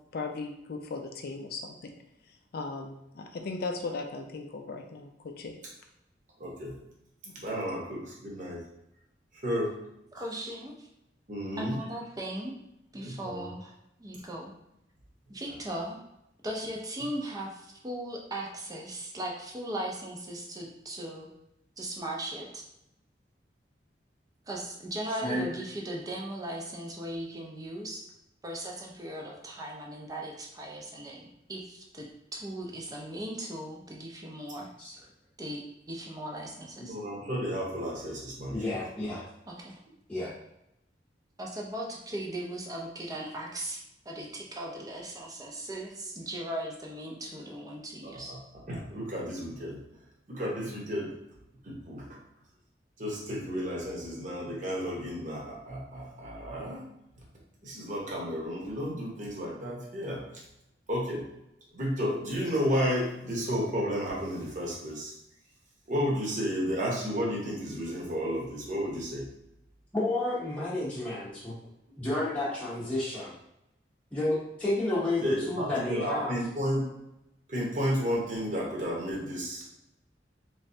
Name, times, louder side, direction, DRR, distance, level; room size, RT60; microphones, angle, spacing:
voice 1, 0.1-1.9 2.5-5.6, left 3 dB, 55° left, 4 dB, 0.4 m, -37 dB
voice 2, 6.4-6.8 7.3-8.6 9.4-9.8 11.3-11.8 13.0-13.4 36.8-38.5 48.3-48.4 48.7-49.8 50.3-51.1 51.6-52.1 53.0-56.8 57.6-60.2 60.9-61.3 61.7-65.1 65.9-69.2 75.2-76.9 77.5-79.6, equal, 45° right, -3 dB, 1.0 m, -32 dB
voice 3, 10.1-10.9 11.6-12.5 12.9-13.7 14.0-14.5 15.3-16.0 16.4-21.3 21.8-22.6 24.5-28.0 28.4-34.7 35.4-37.0 39.5-39.8 41.4-43.8 44.1-48.3, right 1 dB, 20° right, 0 dB, 0.6 m, -38 dB
voice 4, 38.5-39.2 40.1-40.3 69.9-71.5 72.0-73.4 74.1-76.4, left 2 dB, 5° left, -9 dB, 0.9 m, -31 dB
3.3 x 3.2 x 2.7 m, 0.83 s
head